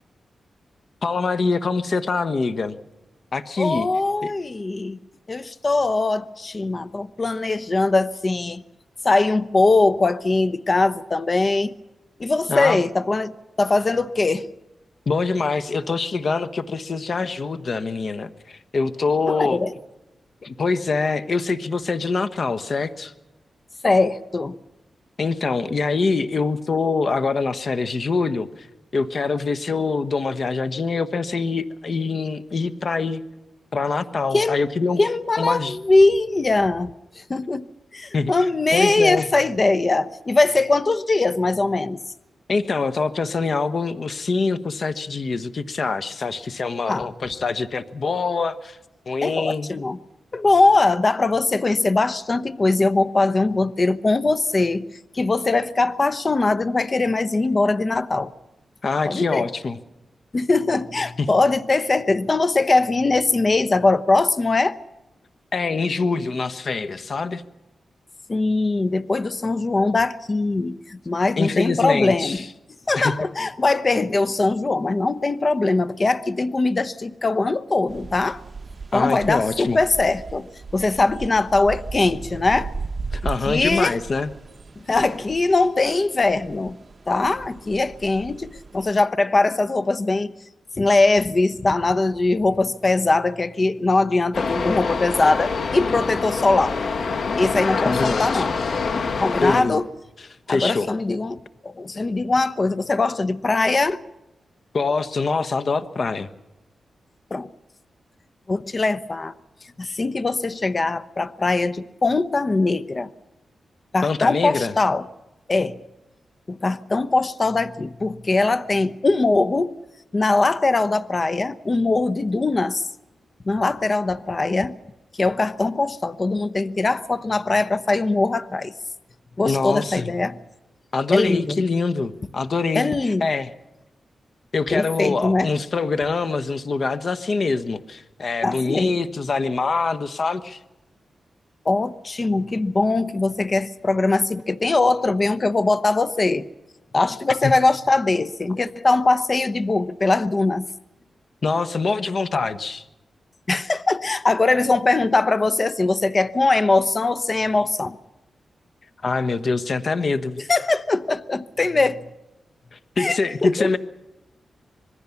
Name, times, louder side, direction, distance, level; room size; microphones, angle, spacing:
voice 1, 1.0-2.8 3.3-3.9 4.2-4.3 12.5-12.8 15.1-19.6 20.4-23.1 25.2-28.7 28.9-33.2 33.7-35.0 35.4-35.8 38.1-39.3 42.5-48.8 49.1-49.7 58.8-59.8 61.2-61.3 65.5-67.4 71.4-72.5 72.9-73.1 73.4-73.5 78.9-79.8 83.1-84.3 97.8-98.5 99.4-99.8 100.5-100.9 104.7-106.3 114.0-114.7 129.5-130.1 130.9-133.5 134.5-140.6 147.4-147.5 151.4-152.8 159.0-160.4 162.7-163.8, left 4 dB, 55° left, 1.2 m, -24 dB
voice 2, 3.6-5.0 5.3-8.6 9.0-11.7 12.2-14.5 19.3-19.7 23.8-24.6 34.3-34.6 35.0-37.6 37.9-42.0 46.9-47.1 49.2-50.0 50.3-54.9 55.1-58.3 59.0-59.5 60.3-64.8 68.3-72.4 72.9-78.4 78.9-82.7 83.5-84.0 84.9-86.8 87.1-90.3 90.8-96.8 97.4-98.5 99.2-99.9 100.5-104.0 107.3-107.5 108.5-109.3 109.8-113.1 113.9-115.1 115.5-115.8 116.5-119.7 120.1-122.9 123.5-124.7 125.2-128.7 129.4-130.4 131.1-131.6 132.7-133.2 134.7-135.5 138.4-138.9 141.6-146.5 146.9-150.7 153.5-158.0 160.5-162.1 163.0-163.7, left 3 dB, 40° left, 0.9 m, -21 dB
sound 1, 77.9-88.9, right 4 dB, 45° right, 1.3 m, -36 dB
sound 2, 94.3-99.6, left 4 dB, 75° left, 2.0 m, -25 dB
26.0 x 20.5 x 7.1 m
cardioid pair, 65°, 0 cm